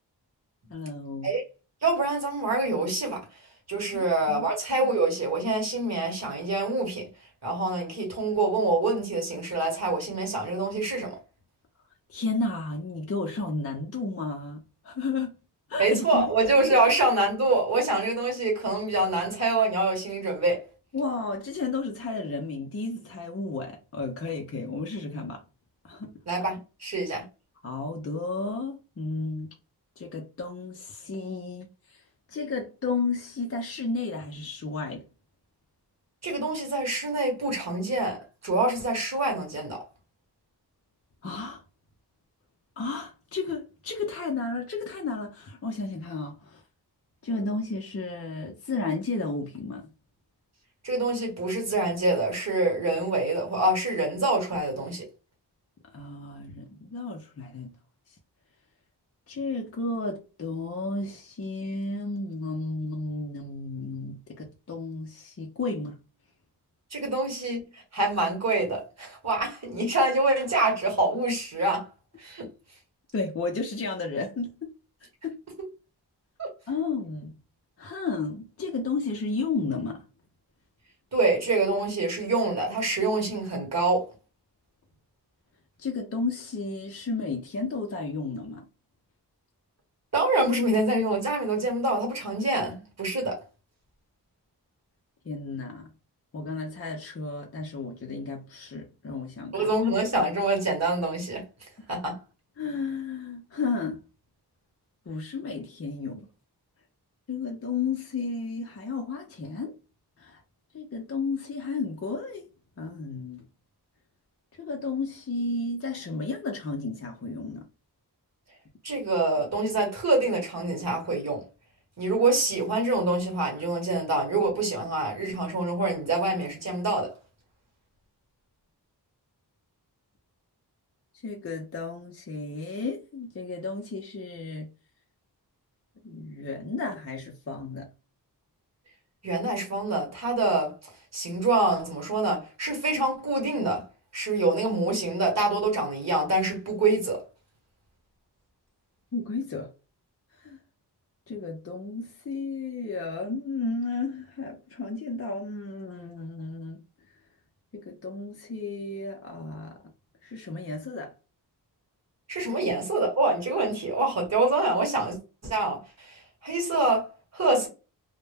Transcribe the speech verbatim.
Hello，要不然咱们玩个游戏吧，就是玩猜物游戏。我现在心里面想一件物品，然后呢，你可以通过问我问题的形式来猜我心里面想这个东西是什么。天哪，你给我上难度吗？没错，我就是要上难度。我想这个东西可能比较难猜哦，你要有心理准备。哇，之前都是猜的人名，第一次猜物哎，呃，可以可以，我们试试看吧。来吧，试一下。好的，嗯，这个东西，这个东西在室内的还是室外的？这个东西在室内不常见，主要是在室外能见到。啊啊，这个这个太难了，这个太难了，让我想想看啊，这个东西是自然界的物品吗？这个东西不是自然界的，是人为的，或啊是人造出来的东西。啊，人造出来的东西。这个东西，嗯，嗯这个东西贵吗？这个东西还蛮贵的，哇！你一上来就问价值，好务实啊。对，我就是这样的人。嗯，哼，这个东西是用的吗？对，这个东西是用的，它实用性很高。这个东西是每天都在用的吗？当然不是每天在用，家里都见不到，它不常见。不是的，天哪，我刚才猜的车，但是我觉得应该不是。让我想看。我怎么可能想这么简单的东西？哼，不是每天用，这个东西还要花钱，这个东西还很贵。嗯，这个东西在什么样的场景下会用呢？这个东西在特定的场景下会用。你如果喜欢这种东西的话，你就能见得到；你如果不喜欢的话，日常生活中或者你在外面是见不到的。这个东西，这个东西是圆的还是方的？圆的还是方的，它的形状怎么说呢？是非常固定的，是有那个模型的，大多都长得一样，但是不规则。不规则。这个东西呀，嗯，还不常见到。嗯，这个东西啊，是什么颜色的？是什么颜色的？哇，你这个问题哇，好刁钻啊！我想一下啊，黑色、褐色。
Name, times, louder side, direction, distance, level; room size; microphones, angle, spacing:
voice 1, 0.7-1.3 3.9-4.5 12.1-15.3 15.7-16.3 16.7-16.8 20.9-25.4 25.8-26.2 27.6-29.5 30.0-32.0 32.3-35.0 41.2-41.6 42.8-46.6 47.2-49.9 55.9-57.7 58.1-58.2 59.3-66.0 73.1-74.7 75.2-75.4 76.7-77.3 77.8-80.1 85.8-88.7 95.2-95.9 96.3-99.7 102.6-104.0 105.1-106.3 107.3-109.7 110.2-110.4 110.7-112.4 112.8-113.5 114.6-117.7 131.2-134.7 136.0-137.9 149.1-149.7 150.4-150.6 151.3-156.8 157.7-159.8 160.2-161.1, left 3 dB, 35° left, 0.5 m, -33 dB
voice 2, 1.8-3.2 3.7-7.0 7.4-11.1 15.8-20.6 26.3-27.2 36.2-38.2 38.4-39.8 50.8-55.0 66.9-71.8 72.2-72.4 76.4-76.5 81.1-84.0 90.1-93.4 99.5-101.4 101.9-102.2 118.8-121.4 122.0-127.1 139.2-140.7 141.1-143.8 144.1-147.2 162.3-165.2 165.4-167.7, right 2 dB, 40° right, 1.2 m, -26 dB
2.1 x 2.1 x 3.2 m
wide cardioid pair, 115°, 40 cm